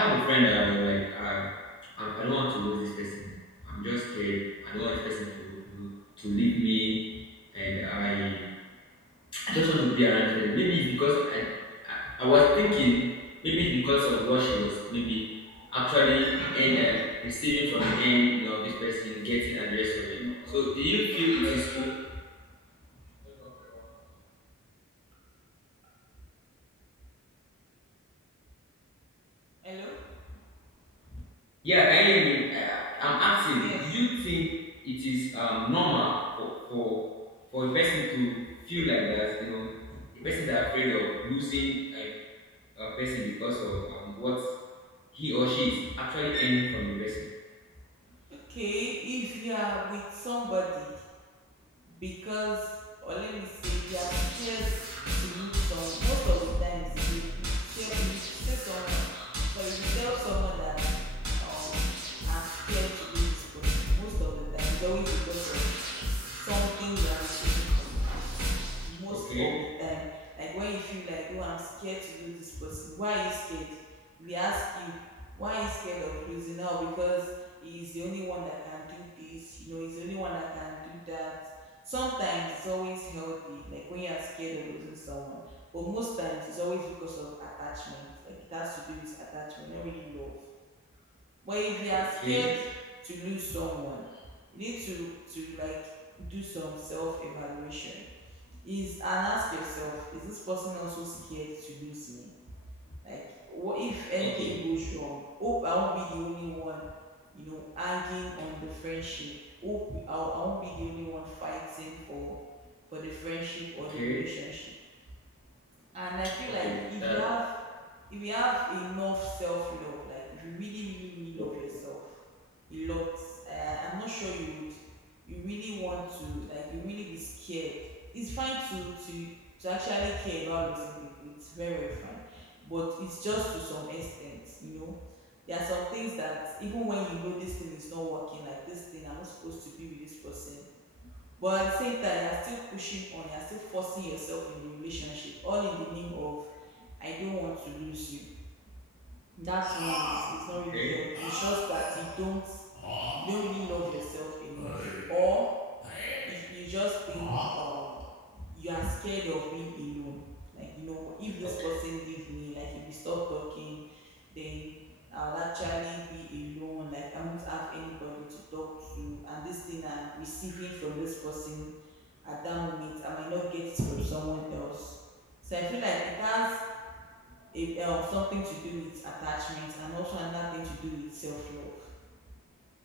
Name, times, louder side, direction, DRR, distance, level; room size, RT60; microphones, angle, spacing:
voice 1, 0.0-1.5 2.0-3.3 3.6-5.9 6.2-7.2 7.5-8.5 9.3-11.5 11.8-22.1 23.2-23.8 31.6-34.5 34.8-37.0 37.5-42.1 42.8-44.5 45.1-47.3 69.1-69.5 92.2-92.5 104.2-104.5 113.9-114.3 116.5-117.3 121.4-121.5 150.7-151.0 161.4-161.6, left 1 dB, 20° left, -8 dB, 0.6 m, -28 dB
voice 2, 2.3-2.6 12.9-13.0 29.6-30.0 33.6-33.8 48.5-50.9 51.9-52.7 53.0-54.8 55.1-60.8 61.4-61.9 62.3-65.7 66.3-68.5 68.8-73.7 74.2-74.9 75.4-77.3 77.6-81.3 81.9-85.4 85.7-90.3 91.4-92.6 93.0-94.0 94.5-95.8 96.2-98.0 98.6-102.3 103.0-103.2 103.5-106.8 107.3-109.3 109.6-112.4 112.9-114.6 115.9-117.5 118.1-122.1 122.7-124.8 125.3-127.7 128.1-129.3 129.6-134.9 135.5-140.6 141.4-146.5 147.0-148.2 149.4-152.6 153.2-155.6 156.3-158.0 158.5-160.2 160.5-164.7 165.1-171.7 172.2-174.9 175.4-176.6 177.5-181.9, right 1 dB, 30° right, -6 dB, 0.3 m, -35 dB
sound 1, 53.6-68.9, equal, 80° right, 0.8 m, -31 dB
sound 2, 149.6-150.4 151.1-152.2 152.7-154.1 154.5-155.3 155.8-156.5 157.0-158.1, left 1 dB, 65° left, 0.6 m, -37 dB
2.6 x 2.3 x 2.7 m, 1.5 s
head